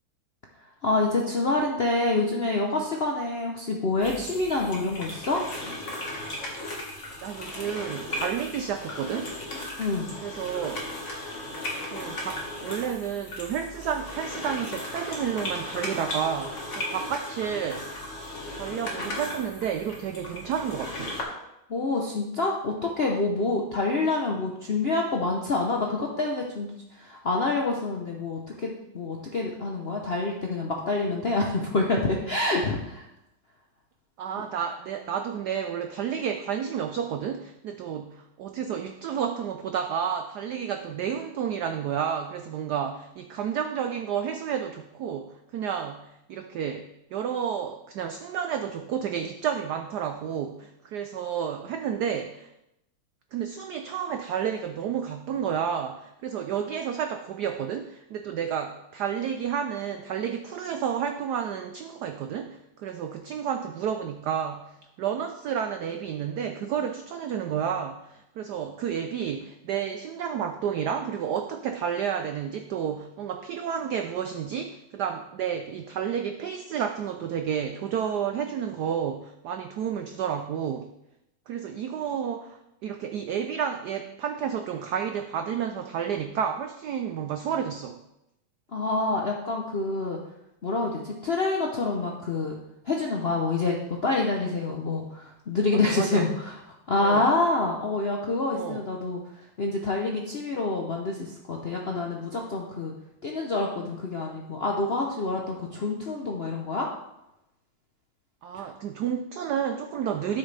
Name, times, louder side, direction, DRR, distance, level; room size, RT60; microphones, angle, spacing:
voice 1, 0.8-5.4 9.8-10.1 21.7-33.1 88.7-90.2 90.6-92.6 92.8-93.8 94.0-96.6 96.9-99.2 99.6-102.9 103.2-106.9 108.6-108.7, left 3 dB, 80° left, 0 dB, 0.5 m, -27 dB
sound 1, 4.0-21.2, left 1 dB, 35° left, 1.8 m, -36 dB
voice 2, 7.1-9.3 10.2-10.9 11.9-18.0 18.5-21.1 34.2-52.5 53.3-80.9 81.5-88.0 95.7-96.2 97.0-97.3 98.5-98.8 108.4-110.4, right 8 dB, 90° right, 6 dB, 0.8 m, -31 dB
12.0 x 6.3 x 3.3 m, 0.86 s
omnidirectional pair, 2.4 m